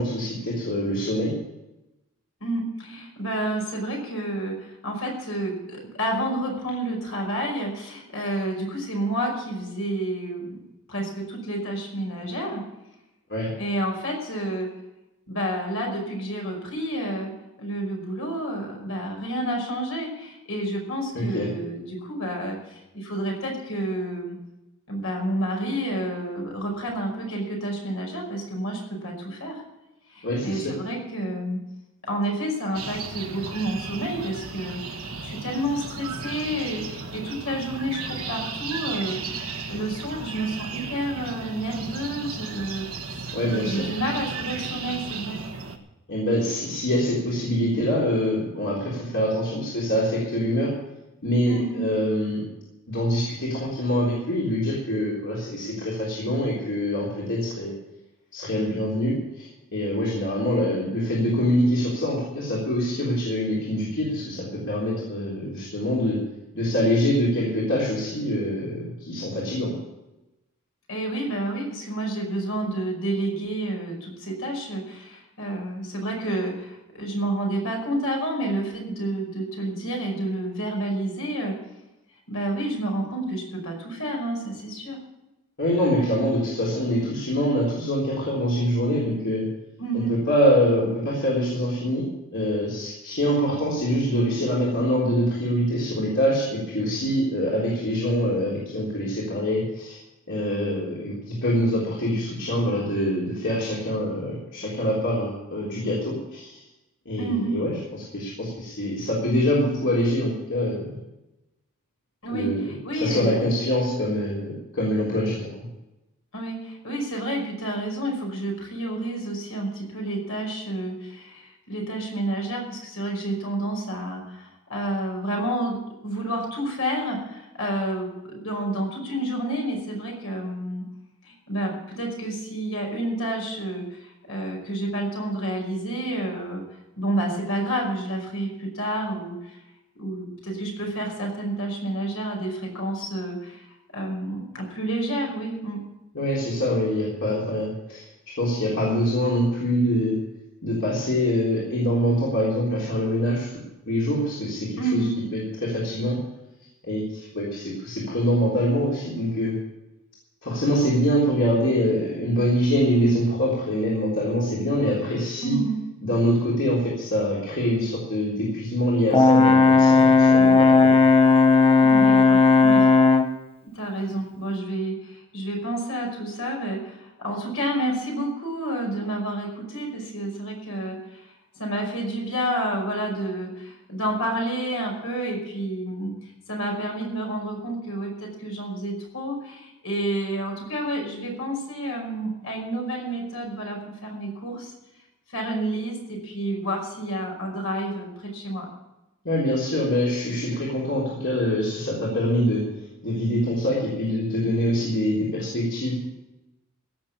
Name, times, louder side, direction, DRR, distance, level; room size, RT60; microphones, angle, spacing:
voice 1, 0.0-1.3 13.3-13.5 21.1-21.5 30.2-30.7 43.3-43.9 46.1-50.7 51.2-52.5 52.9-57.7 58.3-66.2 66.5-69.7 85.6-89.5 90.1-92.0 92.3-100.0 100.3-106.6 107.1-107.7 108.1-111.0 112.3-112.6 113.0-115.5 146.1-150.1 150.6-153.5 153.9-155.1 155.3-156.2 156.8-159.5 160.4-165.6 166.0-171.0 199.2-202.7 203.0-206.1, equal, 60° left, -6 dB, 3.7 m, -24 dB
voice 2, 2.4-10.6 10.9-12.6 13.6-14.7 15.3-17.3 17.6-24.4 24.9-29.6 30.1-31.6 32.1-43.3 43.5-45.4 51.5-51.8 70.9-81.6 82.3-85.0 89.8-90.1 107.2-107.6 112.2-113.5 116.3-125.8 126.0-130.8 131.2-136.6 137.0-139.6 140.0-143.6 143.9-145.8 154.8-155.1 165.4-165.8 171.8-172.9 173.6-181.3 181.6-186.1 186.5-194.7 195.3-198.7, right 1 dB, 75° left, 0 dB, 5.5 m, -29 dB
sound 1, 32.7-45.8, right 4 dB, 75° right, 1.5 m, -35 dB
Brass instrument, 169.1-173.4, left 4 dB, 25° left, 0.8 m, -15 dB
16.5 x 7.2 x 8.6 m, 0.94 s
head